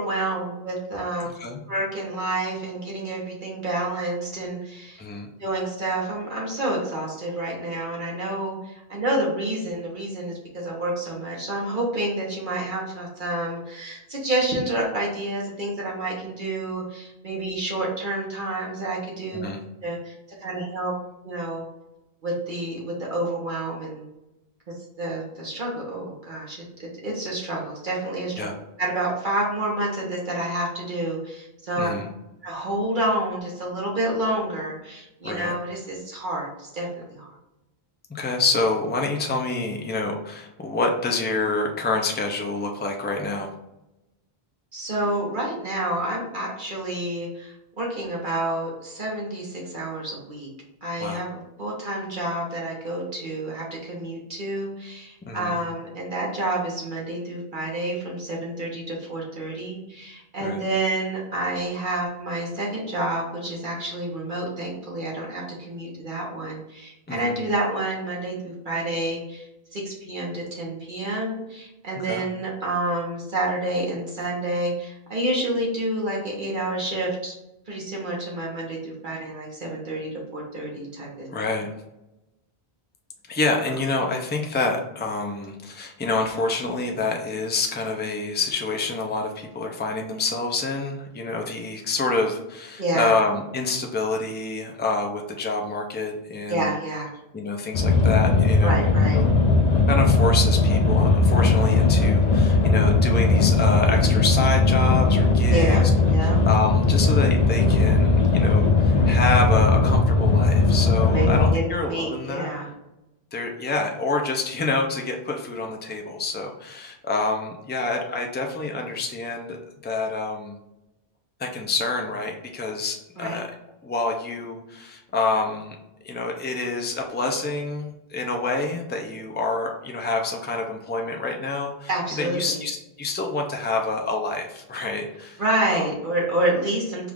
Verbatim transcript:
well with, um, Okay. work and life and getting everything balanced and Mhm. doing stuff. I'm I'm so exhausted right now, and I know I know the reason. The reason is because I work so much. So I'm hoping that you might have uh, some suggestions or ideas of things that I might can do, maybe short-term times that I could do Mhm. to to kind of help, you know, with the with the overwhelm and because the the struggle. Oh gosh, it, it it's a struggle. It's definitely a struggle. Yeah. Got about five more months of this that I have to do. So I Mhm. to hold on just a little bit longer, you Right. know, this is hard. It's definitely hard. Okay, so why don't you tell me, you know, what does your current schedule look like right now? So right now I'm actually working about seventy-six hours a week. I Wow. have a full-time job that I go to, I have to commute to. Mhm. Um, and that job is Monday through Friday from seven thirty to four thirty. And Right. then I have my second job, which is actually remote. Thankfully, I don't have to commute to that one. And I Mhm. do that one Monday through Friday, six p m to ten p m. And Okay. then um, Saturday and Sunday, I usually do like an eight hour shift, pretty similar to my Monday through Friday, like seven thirty to four thirty type of thing. Right. Yeah, and you know, I think that um, you know, unfortunately, that is kind of a situation a lot of people are finding themselves in. You know, the sort of Yeah, um, instability uh, with the job market yeah, and yeah. you know things like that. You Right, know, right. um, kind of forces people, unfortunately, into you know doing these uh, extra side jobs or Yeah, gigs, yeah. um, just so that they can you know have a, a comfortable life. Or So I maybe to don't think get you're to alone meet, in that. yeah. There yeah, or just, you know, to get put food on the table, so, um, yeah, I I definitely understand that, um, that concern, right? Because, uh, Right. while you, um, you know, it is a blessing in a way that you are you know, have some kind of employment right now, you know, you s you Absolutely. s you still want to have a a life, right? Right. Um Or or at least some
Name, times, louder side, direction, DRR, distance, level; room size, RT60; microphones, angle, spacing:
voice 1, 0.0-1.3 1.7-5.0 5.4-19.4 19.8-20.9 21.2-21.7 22.2-24.0 25.0-28.5 28.8-31.9 32.4-37.3 44.7-50.5 50.8-77.3 77.7-81.3 92.8-93.2 96.5-97.1 98.6-99.2 105.5-106.4 111.0-112.7 123.2-123.4 131.9-132.6 135.4-137.1, right 1 dB, 55° right, -3 dB, 1.2 m, -29 dB
voice 2, 31.8-32.1 35.2-35.5 38.1-43.5 51.0-51.2 55.3-55.6 60.4-60.6 67.1-67.3 72.0-72.2 81.3-81.7 83.3-96.7 97.3-99.2 99.9-105.8 106.5-112.5 113.3-119.6 119.8-120.6 121.4-123.5 123.8-125.8 126.0-135.4 135.7-135.9, left 3 dB, 15° left, 2 dB, 0.4 m, -27 dB
sound 1, 97.7-111.5, left 3 dB, 45° left, 0.7 m, -18 dB
5.0 x 2.4 x 3.5 m, 0.91 s
omnidirectional pair, 1.0 m